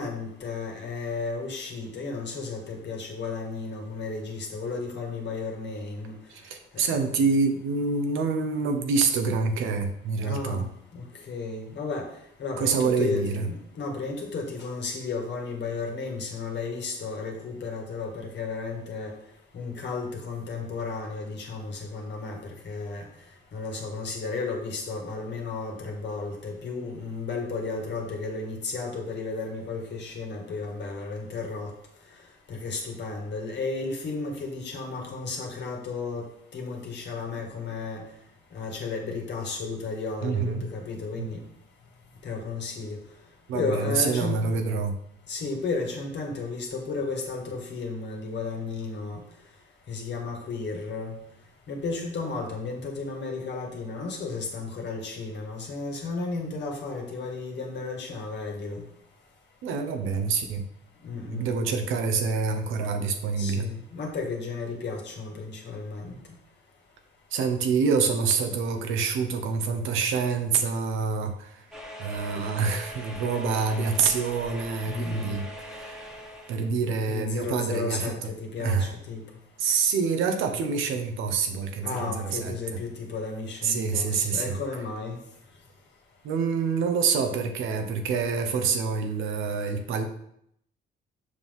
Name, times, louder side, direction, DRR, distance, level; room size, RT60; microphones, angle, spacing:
voice 1, 0.0-6.1 6.7-7.0 10.2-10.7 10.9-12.1 12.4-19.1 19.5-23.1 23.5-31.7 32.5-36.3 36.5-38.0 38.5-41.4 42.2-43.0 43.5-44.5 45.3-49.2 49.9-51.2 51.7-58.8 61.0-61.6 63.4-66.2 74.9-75.4 77.0-79.2 81.8-85.2, left 4 dB, 60° left, 1 dB, 1.8 m, -33 dB
voice 2, 6.3-10.6 12.6-13.5 40.2-40.6 41.2-41.3 43.5-45.0 59.6-60.6 61.3-63.7 67.3-71.7 72.0-76.0 76.5-78.3 78.6-78.9 79.6-82.8 83.6-84.6 86.2-90.0, right 5 dB, 85° right, 5 dB, 1.0 m, -26 dB
sound 1, 71.7-76.7, equal, ahead, 1.4 m, -41 dB
6.8 x 5.5 x 3.7 m, 0.73 s
cardioid pair, 90°, 20 cm